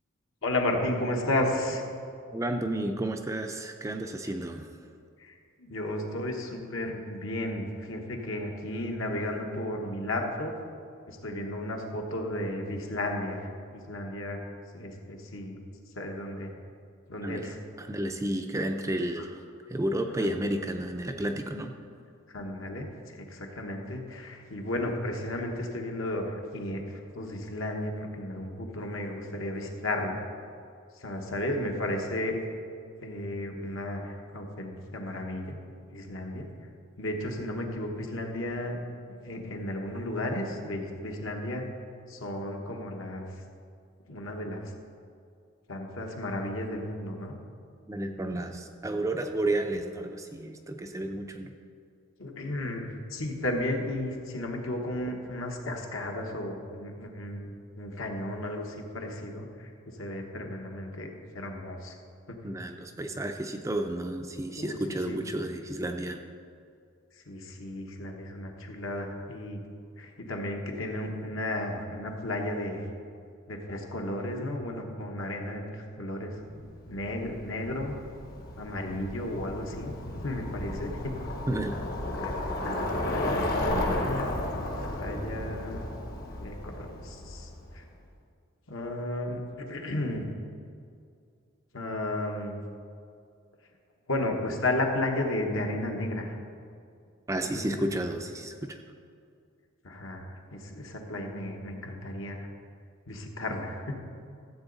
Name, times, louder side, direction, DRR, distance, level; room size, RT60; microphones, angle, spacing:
voice 1, 0.4-1.8 5.2-10.5 11.1-14.4 14.7-15.6 15.9-16.5 17.1-17.6 19.2-19.3 20.2-20.3 22.3-30.2 30.9-32.4 33.0-35.6 35.9-36.5 37.0-38.8 39.1-41.7 42.1-43.3 44.1-44.7 45.7-47.3 52.2-57.5 57.8-61.9 62.3-62.4 63.1-63.2 64.5-64.8 65.1-65.2 67.1-69.6 70.0-72.9 73.5-78.0 78.6-81.1 82.1-82.3 82.6-84.4 85.0-85.8 86.4-87.8 88.7-90.3 91.7-92.6 94.1-96.4 97.4-97.9 99.8-102.5 103.1-103.9, left 1 dB, 65° left, 1 dB, 1.3 m, -34 dB
voice 2, 2.3-4.7 17.2-19.4 19.7-21.7 47.9-51.5 62.4-66.2 81.5-81.8 97.3-98.8, right 1 dB, 15° right, 5 dB, 0.4 m, -32 dB
Bicycle, 76.9-87.8, left 1 dB, 45° left, 1.1 m, -33 dB
13.5 x 7.9 x 4.0 m, 2.3 s
head